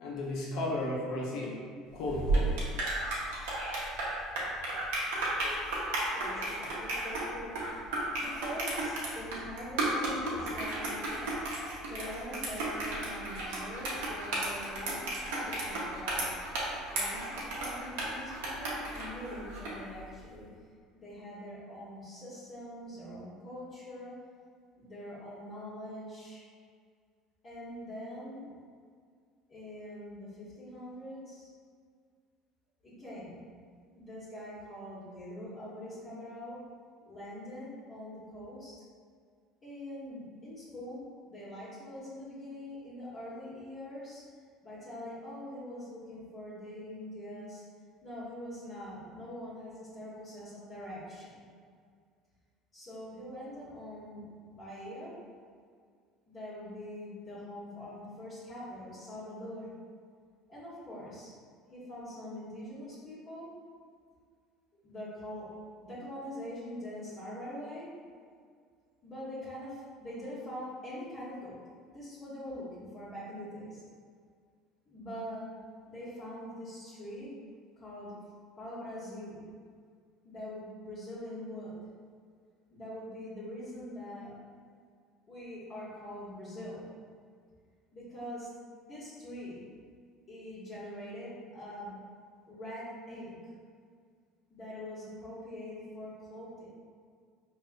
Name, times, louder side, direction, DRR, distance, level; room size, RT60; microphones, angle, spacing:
voice 1, 0.0-1.6 1.9-2.5, left 2 dB, 65° left, -3 dB, 0.9 m, -34 dB
sound 1, 2.0-19.8, right 2 dB, 75° right, 1.0 m, -34 dB
voice 2, 6.1-11.0 11.8-15.0 15.3-16.3 16.9-20.5 20.9-24.1 24.8-26.4 27.4-28.6 29.5-31.5 32.8-33.4 33.9-36.6 37.1-38.8 39.6-41.0 41.3-44.2 44.6-47.6 48.0-51.5 52.7-54.2 54.5-55.1 56.3-59.7 60.5-61.3 61.7-63.5 64.8-65.5 65.8-67.9 69.0-71.5 71.9-73.8 74.8-75.4 75.9-77.3 77.8-78.1 78.6-79.4 80.2-81.8 82.7-84.3 85.3-86.8 87.9-88.5 88.8-89.6 90.3-92.0 92.5-93.4 94.5-96.7, left 1 dB, 40° left, -10 dB, 1.4 m, -43 dB
4.6 x 3.2 x 2.5 m, 2.1 s
hypercardioid pair, 70°, 0 cm